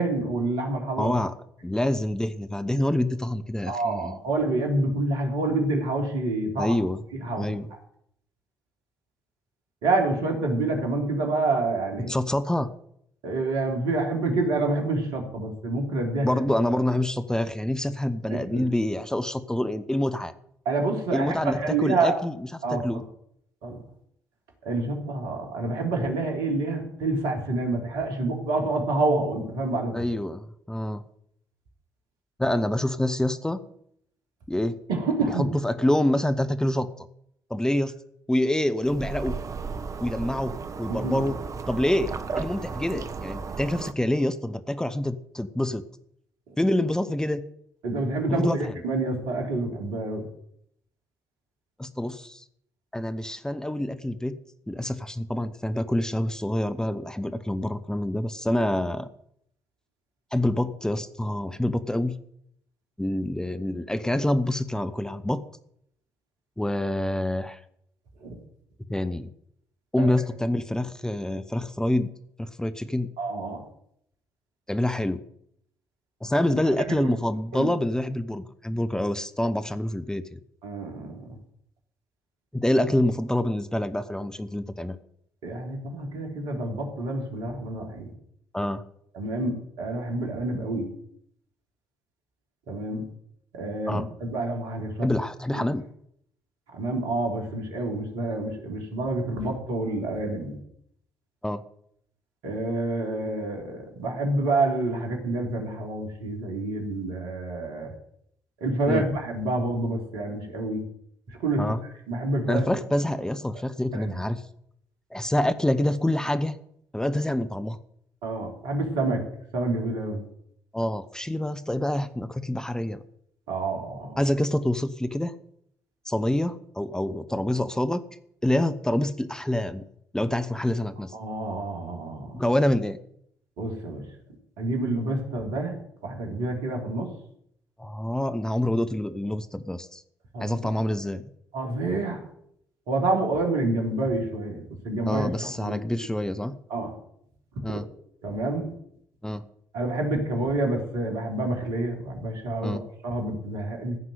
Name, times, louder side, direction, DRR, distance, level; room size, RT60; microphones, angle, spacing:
voice 1, 0.0-1.1 3.7-6.7 7.1-7.6 9.8-12.2 13.2-16.3 18.3-18.7 20.6-22.1 22.6-22.8 23.6-23.8 24.6-30.0 34.9-35.5 40.9-41.3 46.5-46.6 47.8-50.3 68.2-68.3 70.0-70.1 73.2-73.6 76.7-77.1 77.5-77.7 80.6-81.4 85.4-88.1 89.1-90.9 92.7-93.1 93.5-95.1 95.5-95.6 96.7-100.6 102.4-107.9 108.6-110.8 111.3-111.7 112.1-112.6 113.9-114.2 118.2-119.2 119.5-120.2 123.5-124.1 131.1-132.4 133.6-134.0 134.6-135.8 136.0-137.1 140.3-140.6 141.5-142.2 142.9-145.8 146.7-146.9 147.5-147.8 148.2-148.7 149.7-154.0, right 2 dB, 70° right, 2 dB, 3.4 m, -28 dB
voice 2, 1.0-1.3 1.6-4.2 6.6-7.0 7.4-7.7 12.0-12.7 16.2-20.3 21.1-22.3 22.7-23.0 29.9-31.0 32.4-33.6 34.5-34.8 35.3-37.1 37.5-37.9 38.3-39.3 40.0-41.3 41.7-45.8 46.6-47.4 48.3-48.7 51.8-52.4 52.9-54.4 54.7-59.1 60.3-62.2 63.0-65.4 66.6-67.6 68.9-69.3 69.9-72.1 72.4-73.1 74.7-75.2 76.2-80.4 82.5-85.0 88.5-88.8 93.9-94.1 95.0-95.8 101.4-101.6 108.9-109.0 111.6-111.8 112.5-114.4 115.1-116.6 116.9-117.8 120.7-123.0 124.2-125.3 126.0-128.0 128.4-129.9 130.1-131.1 132.3-133.0 137.8-140.0 140.4-141.3 145.1-146.6 147.6-147.9 149.2-149.5 152.6-152.9, left 1 dB, 10° left, 12 dB, 1.2 m, -26 dB
sound 1, 38.8-43.9, right 5 dB, 45° right, 1.2 m, -34 dB
15.0 x 5.9 x 9.5 m, 0.72 s
hypercardioid pair, 45°, 8 cm